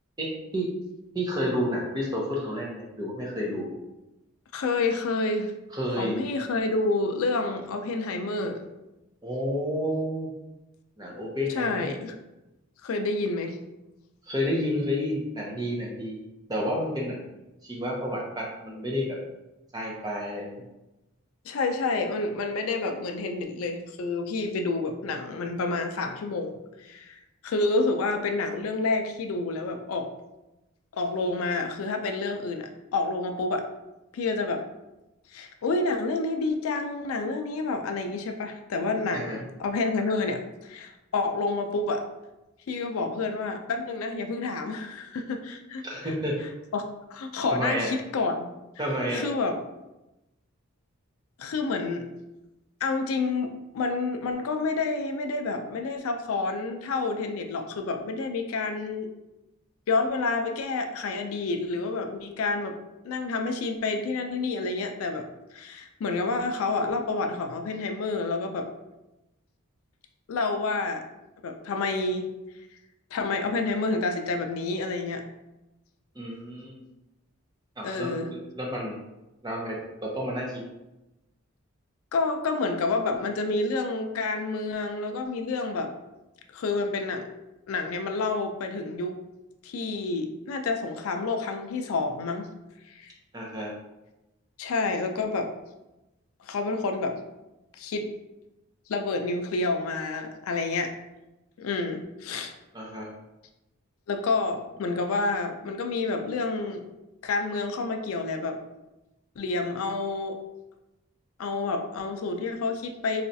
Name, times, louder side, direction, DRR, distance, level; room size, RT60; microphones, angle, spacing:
voice 1, 0.2-0.7 1.1-3.7 5.7-6.2 9.2-10.3 11.0-12.0 14.3-16.2 16.5-17.3 17.6-19.2 19.7-20.5 39.1-39.4 45.8-46.4 47.5-47.9 48.8-49.3 76.1-76.8 77.8-79.0 79.4-80.6 93.3-93.7 102.7-103.1, equal, 20° right, -3 dB, 0.6 m, -30 dB
voice 2, 4.5-5.5 6.0-8.6 11.5-12.2 12.8-13.6 21.4-26.5 26.8-30.1 30.9-33.6 34.1-34.6 35.3-42.0 42.7-46.1 46.7-46.8 47.1-48.5 49.1-49.6 51.4-52.0 52.8-59.1 59.9-62.7 63.0-65.2 65.5-68.7 70.3-71.1 71.4-72.3 73.1-75.2 77.8-78.3 82.1-85.9 86.5-87.3 87.7-89.2 89.6-92.5 92.9-93.1 94.6-95.5 96.4-97.2 97.7-98.1 98.9-100.9 101.6-102.5 104.1-106.8 107.2-108.6 109.4-110.4 111.4-113.2, left 3 dB, 75° left, 6 dB, 0.4 m, -29 dB
4.1 x 2.3 x 2.6 m, 0.97 s
head